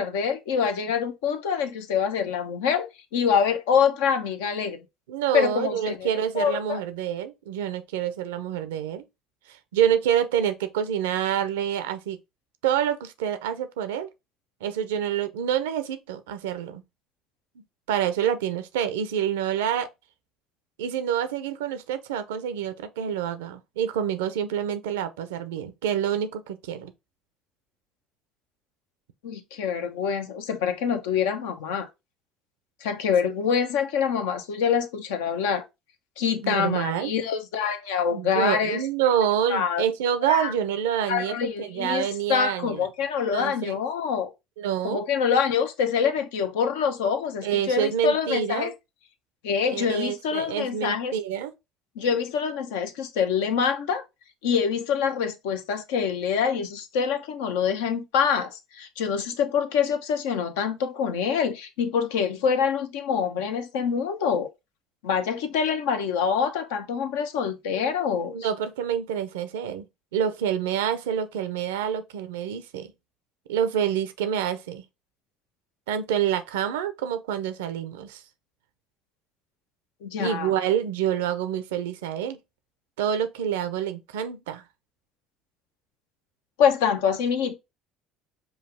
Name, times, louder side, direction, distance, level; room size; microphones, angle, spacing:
voice 1, 0.0-2.9 3.1-4.8 5.3-6.1 6.3-6.8 29.2-31.9 32.8-35.6 36.2-38.8 39.5-39.8 40.3-40.5 41.1-44.3 44.8-48.7 49.4-51.1 52.0-54.0 54.4-64.5 65.0-68.5 80.0-80.5 86.6-87.5, left 7 dB, 80° left, 0.7 m, -25 dB
voice 2, 5.1-9.0 9.5-12.2 12.6-14.1 14.6-16.8 17.6-19.9 20.8-26.9 36.4-37.1 38.1-42.9 43.3-43.8 44.6-45.1 47.4-48.7 49.7-51.5 68.3-72.9 73.5-74.8 75.9-78.2 80.2-82.4 83.0-84.6, right 9 dB, 85° right, 0.5 m, -27 dB
5.4 x 2.3 x 3.3 m
hypercardioid pair, 75°, 0 cm